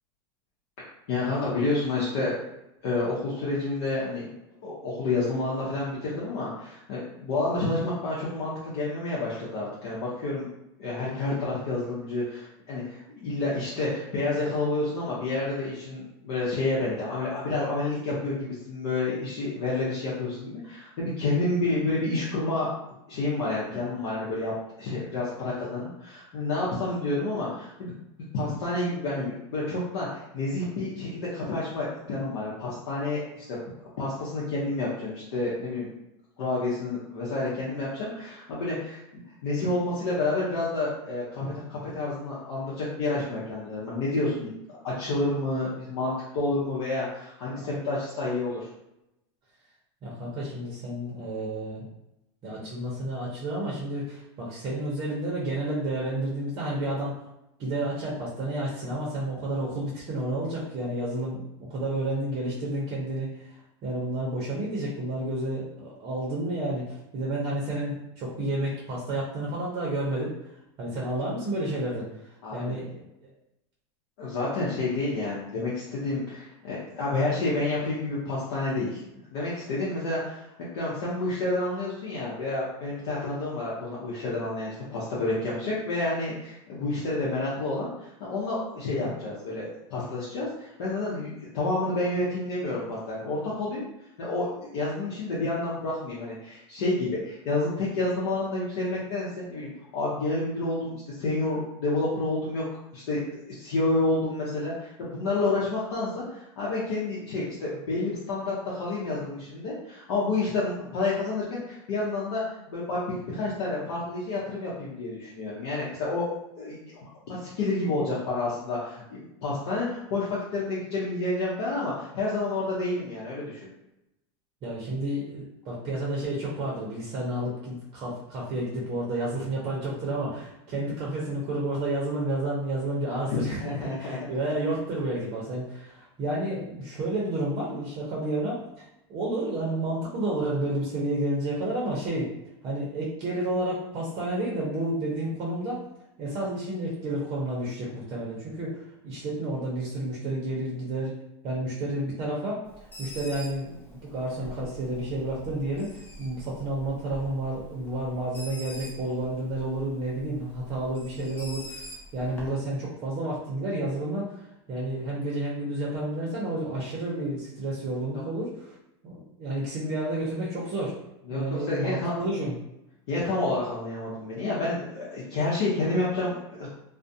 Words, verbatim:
Ya kanka biliyorsun ben işte e, okul sürecimde hani o- okulu yazılım alanında falan bitirdim ama hani bu alanda çalışmak bana çok mantıklı gelmemeye başladı artık. Yani bakıyorum e, her her taraf yazılımcı. Yani illa işte beyaz yakalı oluyorsun ama bir yerde de işin böyle şeye bende. Amel, biraz amellik yapıyor gibisin, böyle işi verilen işi yapıyorsun gibi. Hani bir kendim bir böyle bir iş kurma şeyim var, yani planım var, hani böyle yap şey biraz para kazanıp hani ne yapsam diyorum ama hani bir, bir pastane gibi, yani böyle çok da nezih bir şekilde kafe açma planım var. Yani pastane işte pastasını kendim yapacağım. İşte ne bileyim kurabiyesini vesaire kendim yapacağım. Ama böyle nezih olmasıyla beraber biraz da e, kafe kafe tarzını andıracak bir yer açmayı planlıyorum. Hani ne diyorsun? Açılır mı? Mantıklı olur mu? Veya hangi semtte açılsa iyi olur? Ya kanka şimdi sen eee, ya açılmasını açılır ama şimdi bak senin üzerinde de genelen değerlendirdiğimizde hani bir adam gider açar pastaneyi açsın ama sen o kadar okul bitirdin o ne olacak yani yazılım o kadar öğrendin geliştirdin kendini yani bunlar boşa mı gidecek bunlar göze aldın mı yani bir de ben hani senin çok bir yemek pasta yaptığını falan da görmedim hani sen anlar mısın böyle şeylerden Abi yani zaten şey değil yani, demek istediğim e, abi her şeyi ben yapayım gibi pastane değil. Demek istediğim mesela, örnek veriyorum, sen bu işlerden anlıyorsun ya, veya benim bir tane tanıdığım var bu, bu işlerden anlayan, işte pasta börek yapacak ve yani bu işlere de meraklı olan. Ha, onunla şey yapacağız, böyle paslaşacağız. Ben zaten y- tamamını ben yöneteyim demiyorum pasta, yani ortak olayım. Hani o yazılım işini de bir yandan bırakmayayım, hani şey gibi, yazılım tek yazılım alanında yükselmektense ne bileyim abi, genel müdür oldum, işte senior developer oldum, yok işte C E O oldum mesela. Yani bunlarla uğraşmaktansa abi ben kendi şey işte belli bir standartta kalayım yazılım işinde. Ama bu işten parayı kazanırken bir yandan da böyle ba- bir, birkaç tane farklı işe yatırım yapayım diye düşünüyorum. Yani mesela o e, pasif gelir gibi olacak bana aslında pastane. Boş vakitlerimde gideceğim, ilgileneceğim falan ama her zaman orada değilim, yani öyle düşün. Ya şimdi e, bak piyasada şey çok vardır. Bilgisayarını alıp gidip kaf- kafeye gidip orada yazılım yapan çoktur ama kendi kafesini kurup orada yazılım yazan yazılımcı azdır. Veya yoktur belki bak sen. Yani şöyle bir durum var. Şaka bir yana. Olur yani mantıklı da olur hani belli bir seviyeye gelinceye kadar ama şey hani ek gelir olarak pastane değil de bu dediğin konumda esas işin ek gelir konumuna düşecek muhtemelen. Çünkü işletme orada bir sürü müşteri gelir gider. Yani müşteri bir tarafa müşteri yani garson kasiyere bir şey bıraktın diyelim. M- Satın alma tarafı var, var malzeme gelecek bozulan ürünler olur ne bileyim hatalı bir şeyler olur. Yani burada sen çok fazla vaktin gider yazılımı yani hem gece hem gündüz yaparım dersen o aşırı bir stres yorgunluk Yok, olur. Yani ikisini bir arada götürmek çok zor. yok, yok, Yani sen yine tam mantıklı şu. yine tam olarak anlayamadın beni. Ya ben e, ki her şeyi kendim yapacağım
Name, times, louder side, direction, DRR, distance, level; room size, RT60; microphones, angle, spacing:
voice 1, 1.1-2.4 2.8-4.2 4.6-10.5 10.8-22.7 23.1-24.5 24.8-27.9 28.3-33.4 33.8-35.9 36.4-44.5 44.8-48.7 72.4-72.8 74.2-79.0 79.3-93.9 94.2-102.6 102.9-112.4 112.7-123.7 133.3-134.2 171.3-171.4 171.7-172.1 173.1-176.7, left 2 dB, 65° left, -7 dB, 0.8 m, -29 dB
voice 2, 50.0-51.9 52.4-57.2 57.6-63.5 63.8-70.3 70.8-73.3 124.6-138.8 139.1-142.3 142.6-145.8 146.2-151.1 151.4-152.6 153.0-168.8 169.0-171.0 171.3-172.6, right 1 dB, 35° right, -4 dB, 0.7 m, -31 dB
Bird, 152.6-162.5, equal, 15° left, 0.5 m, -45 dB
2.3 x 2.1 x 2.7 m, 0.88 s
supercardioid pair, 145°, 14 cm